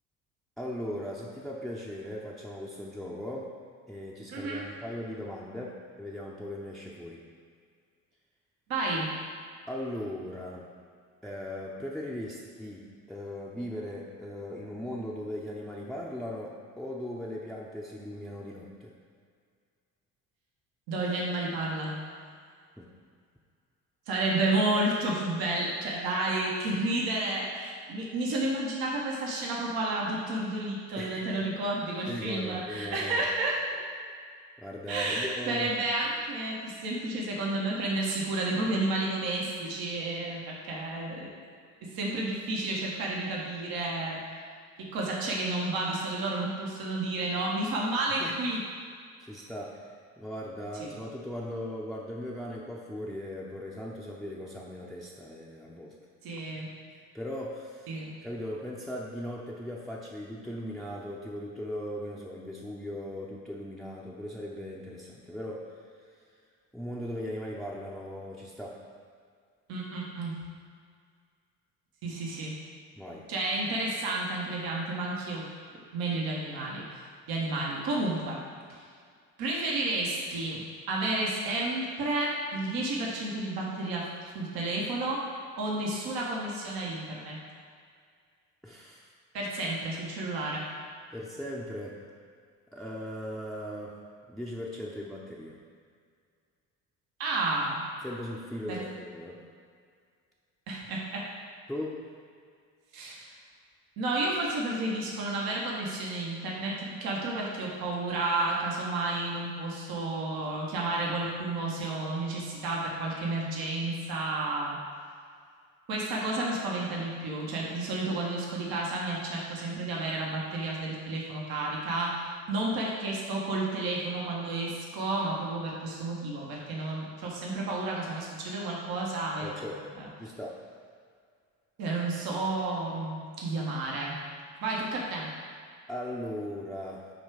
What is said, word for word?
Allora, se ti fa piacere, facciamo questo gioco e ci scambiamo un Mhm. paio di domande e vediamo un po' che ne esce fuori. Vai. Allora, eh, preferiresti eh, vivere eh, in un mondo dove gli animali parlano o dove le piante si illuminano di notte? Dove gli animali parlano. Sarebbe molto più bello. Cioè, dai, che ridere. Mi, mi sono immaginata questa scena proprio alla Dottor Dolittle, te lo ricordi quel Sì, film? vabbè, quello... Guarda, io... Sarebbe anche più semplice, secondo me, prendersi cura dei propri animali domestici, eh, perché è sempre difficile cercare di capire che cosa c'è che non va, visto che loro non possono dire no, mi fa male qui. Ci sta, ma guarda, Sì. soprattutto quando guardo il mio cane qua fuori e vorrei tanto sapere cosa ha nella testa eh, a volte. Sì, Però, sì. capito, pensa di notte tu ti affacci, vedi tutto illuminato, tipo tutto lo, che ne so, il Vesuvio tutto illuminato, pure sarebbe interessante, però un mondo dove gli animali parlano ci sta, Mm, mm, mm. Sì, sì, sì. vai. Cioè, è interessante anche le piante, ma anch'io meglio gli animali. Gli animali. Comunque, preferiresti avere sempre il dieci per cento di batteria sul telefono o nessuna connessione a internet? Per sempre sul cellulare. Per sempre, eh, dieci per cento di batteria, Ah! sempre sul filo sempre, Per- eh. Tu? No, io forse preferisco non avere connessione internet, più che altro perché ho paura, casomai non posso chiamare qualcuno se ho necessità per qualche emergenza. Questa cosa mi spaventa di più, cioè di solito quando esco di casa mi accerto sempre di avere la batteria del telefono carica, non perché sto col telefono quando esco, ma proprio per questo motivo, perché non, cioè, ho sempre paura che se mi succede qualcosa, Eh ecco, certo, ci sta. eh, non so chi chiamare. Vai, tocca a te. Allora,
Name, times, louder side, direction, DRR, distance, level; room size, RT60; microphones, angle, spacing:
voice 1, 0.6-3.5 3.9-7.2 9.7-10.7 11.2-18.9 22.8-22.9 30.9-31.4 32.1-33.3 34.6-35.7 48.2-48.4 49.2-56.0 57.1-57.9 58.2-65.8 66.1-66.2 66.7-68.8 73.0-73.3 88.6-89.1 91.1-92.0 92.7-94.0 94.3-95.6 98.0-99.4 101.7-102.0 129.4-129.8 130.2-130.6 135.9-137.1, left 1 dB, ahead, -4 dB, 0.9 m, -38 dB
voice 2, 4.3-4.6 8.7-9.1 20.9-22.0 24.1-33.6 34.9-41.3 41.8-44.2 44.8-48.6 50.8-50.9 56.2-56.7 57.9-58.1 69.7-70.3 72.0-72.5 73.3-75.4 75.9-76.8 77.3-78.4 78.7-78.8 79.4-84.1 84.3-85.2 85.6-87.4 89.3-90.6 97.2-97.9 98.7-98.8 100.7-101.2 102.9-103.3 104.0-114.8 115.9-122.1 122.5-129.6 130.0-130.1 131.8-134.1 134.6-135.3, right 2 dB, 60° right, -3 dB, 1.5 m, -31 dB
9.6 x 3.3 x 4.9 m, 2.1 s
figure-of-eight pair, 55°, 42 cm